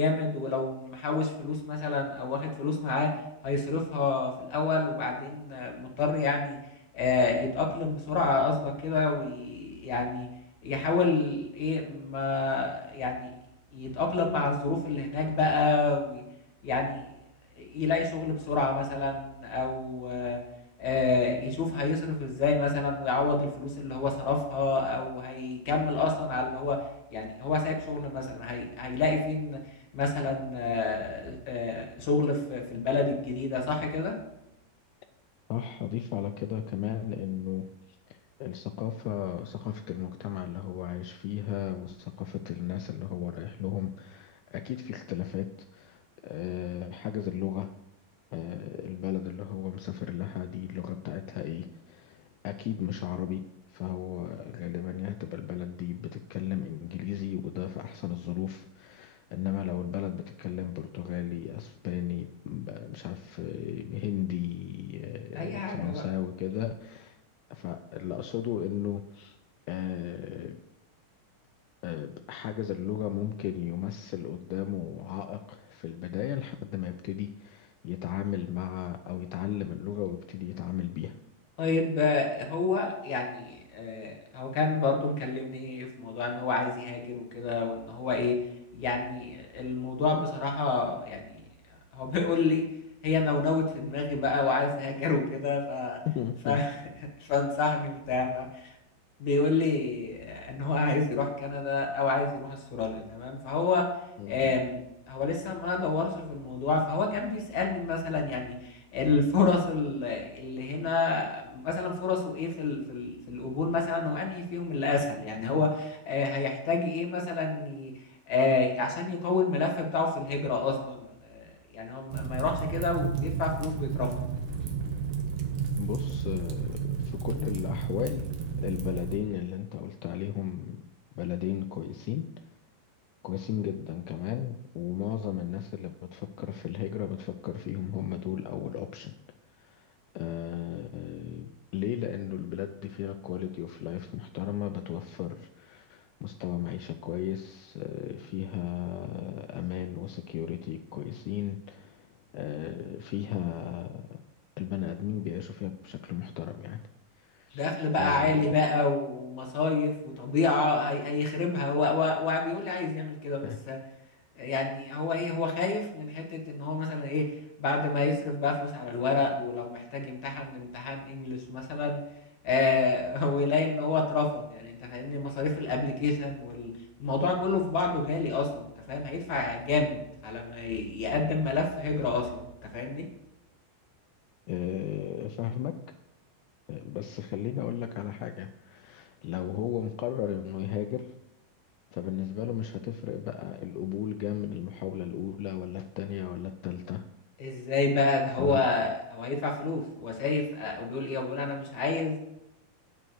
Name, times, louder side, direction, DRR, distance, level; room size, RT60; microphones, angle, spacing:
voice 1, 0.0-3.1 3.4-6.6 6.9-10.3 10.6-13.3 13.7-16.2 16.6-17.1 17.6-20.4 20.8-26.9 27.1-29.6 29.9-34.2 65.4-66.0 81.6-88.4 88.7-91.4 91.9-92.7 93.0-96.0 96.5-96.8 97.2-98.8 99.2-103.9 104.3-104.8 105.1-117.9 118.3-121.5 121.7-124.1 157.5-163.8 164.4-167.3 167.6-172.0 172.4-176.7 177.0-182.4 182.7-183.1 197.4-202.2, left 4 dB, 60° left, 2 dB, 2.5 m, -29 dB
voice 2, 35.5-47.7 48.3-53.4 53.7-67.2 67.5-69.4 69.7-70.6 71.8-81.2 96.1-96.6 104.2-104.6 125.8-128.3 128.6-130.8 131.1-132.3 133.2-139.2 139.6-154.2 154.6-156.8 157.2-157.6 158.0-158.5 163.4-163.6 184.5-185.7 186.7-191.1 191.9-197.1 198.4-198.6, left 12 dB, 85° left, 7 dB, 1.7 m, -35 dB
Fire, 122.1-129.2, right 6 dB, 70° right, 1.4 m, -32 dB
9.2 x 4.5 x 7.6 m, 0.85 s
omnidirectional pair, 4.1 m